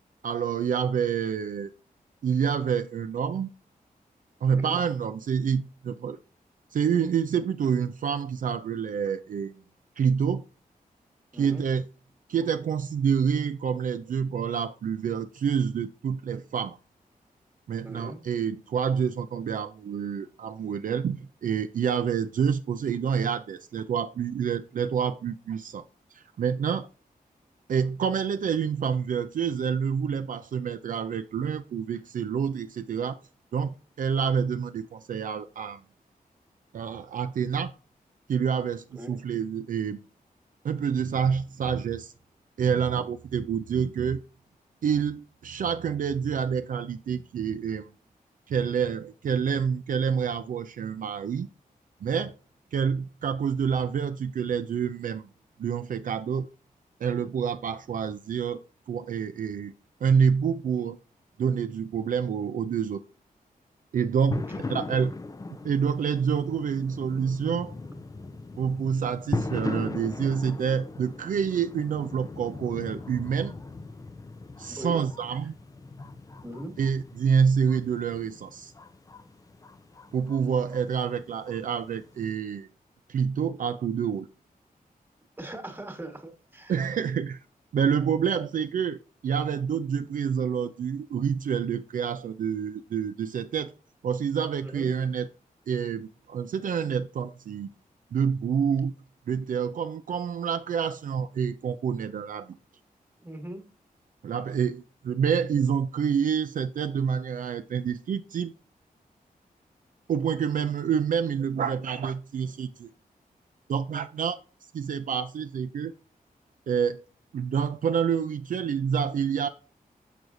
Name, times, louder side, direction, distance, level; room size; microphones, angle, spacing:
voice 1, 0.2-1.7 2.2-3.5 4.4-6.2 6.7-9.5 10.0-10.4 11.3-11.8 12.3-16.8 17.7-25.8 26.1-26.9 27.7-33.2 33.5-35.8 36.7-37.7 38.3-40.0 40.6-42.1 42.6-44.2 44.8-47.9 48.5-51.5 52.0-52.4 52.7-55.3 55.6-56.5 57.0-58.6 58.9-59.7 60.0-61.0 61.4-63.0 63.9-64.4 64.7-65.1 65.6-67.8 68.6-73.6 74.6-75.5 76.8-78.7 80.1-82.7 83.1-84.3 86.7-87.4 87.7-93.7 94.0-95.3 95.7-97.7 98.1-98.9 99.3-102.5 104.2-108.5 110.1-112.9 113.7-114.4 114.7-115.9 116.7-117.0 117.3-119.5, right 7 dB, 65° right, 0.4 m, -27 dB
voice 2, 4.5-4.8 11.3-11.6 17.8-18.2 38.9-39.2 64.3-64.6 74.7-75.0 76.4-76.7 85.4-86.8 94.6-94.9 103.2-103.6, right 1 dB, 15° right, 1.4 m, -39 dB
sound 1, 64.3-82.3, left 3 dB, 25° left, 0.5 m, -39 dB
6.4 x 5.9 x 2.6 m
wide cardioid pair, 130°, 15 cm